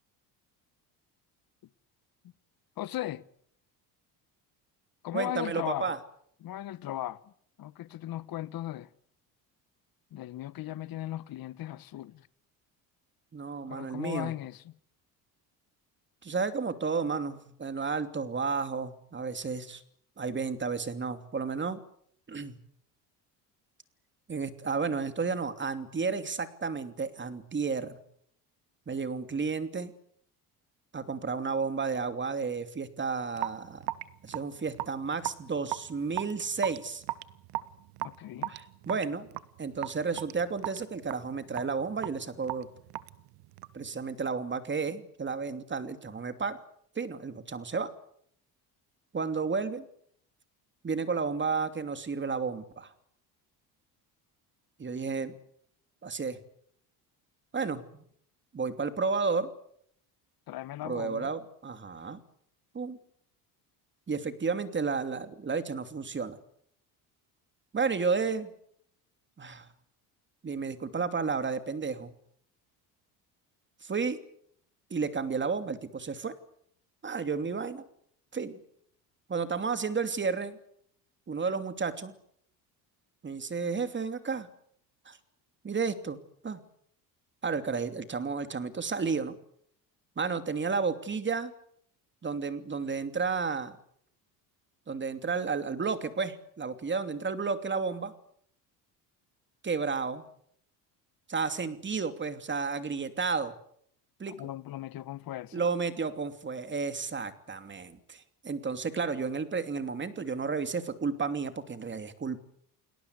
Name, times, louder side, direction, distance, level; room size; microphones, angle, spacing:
voice 1, 2.8-3.2 5.0-6.0 6.4-7.3 7.6-8.9 10.1-12.3 13.7-14.7 38.0-38.5 60.5-61.3 104.4-105.6, left 14 dB, 55° left, 1.3 m, -37 dB
voice 2, 5.1-6.0 13.3-14.3 16.2-19.8 20.2-21.8 22.3-22.6 24.3-28.0 28.9-29.9 30.9-33.9 34.2-37.0 38.5-39.3 39.6-42.7 43.7-46.6 46.9-47.9 49.1-49.8 50.8-52.9 54.8-55.3 56.0-56.4 57.5-58.0 58.5-59.5 60.8-62.2 62.7-63.0 64.1-66.4 67.7-68.5 69.4-69.7 70.4-72.1 73.8-74.2 74.9-76.3 77.0-77.8 78.3-78.6 79.3-80.6 81.3-82.1 83.2-84.5 85.0-85.2 85.6-86.2 86.4-86.6 87.4-89.4 90.2-91.5 92.2-93.8 94.9-98.1 99.6-100.2 101.3-103.5 104.2-104.4 105.5-112.4, right 5 dB, 25° right, 2.9 m, -32 dB
Raindrop / Drip, 33.4-43.9, right 16 dB, 75° right, 1.4 m, -38 dB
29.5 x 18.5 x 8.2 m
supercardioid pair, 95°, 42 cm